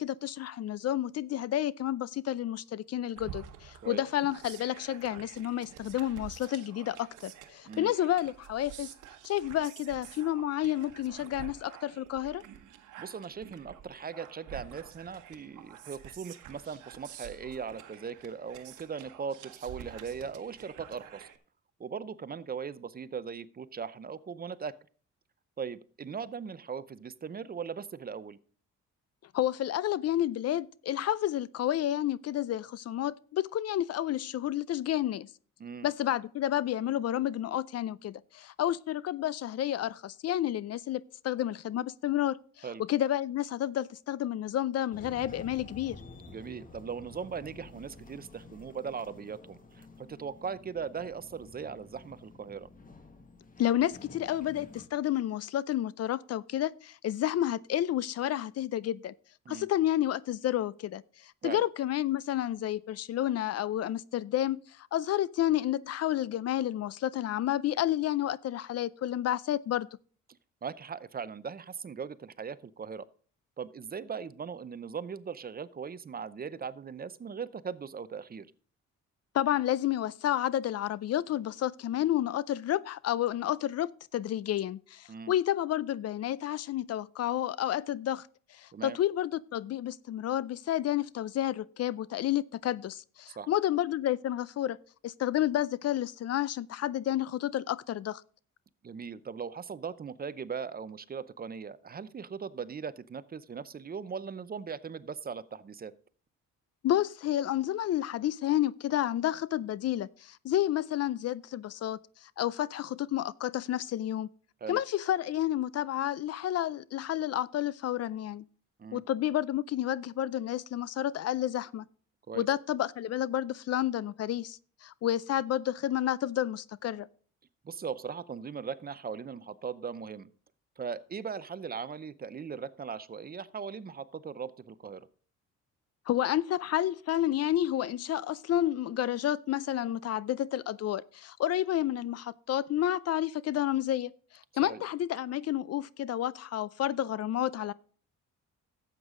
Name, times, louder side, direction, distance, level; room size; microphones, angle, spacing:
voice 1, 0.0-8.9 9.2-12.4 29.3-35.3 35.8-46.0 53.6-59.1 59.5-69.9 79.3-94.8 95.0-98.2 106.8-112.0 112.4-114.3 114.7-118.4 118.9-121.8 122.3-127.1 136.1-144.1 144.5-147.7, left 12 dB, 55° left, 0.5 m, -30 dB
sound 1, 3.2-21.4, right 11 dB, 85° right, 1.2 m, -49 dB
voice 2, 13.0-21.3 21.8-24.7 25.6-28.4 35.6-35.9 42.6-42.8 46.3-52.7 59.5-59.7 61.4-61.6 70.6-73.1 73.6-78.5 85.1-85.3 88.7-89.0 93.4-93.5 98.8-105.9 114.6-114.8 118.8-119.0 122.3-122.5 127.6-130.3 130.8-135.1 144.6-144.8, right 6 dB, 30° right, 0.6 m, -39 dB
sound 2, 44.9-54.9, left 3 dB, 25° left, 1.6 m, -51 dB
12.0 x 8.1 x 3.7 m
cardioid pair, 90°, 30 cm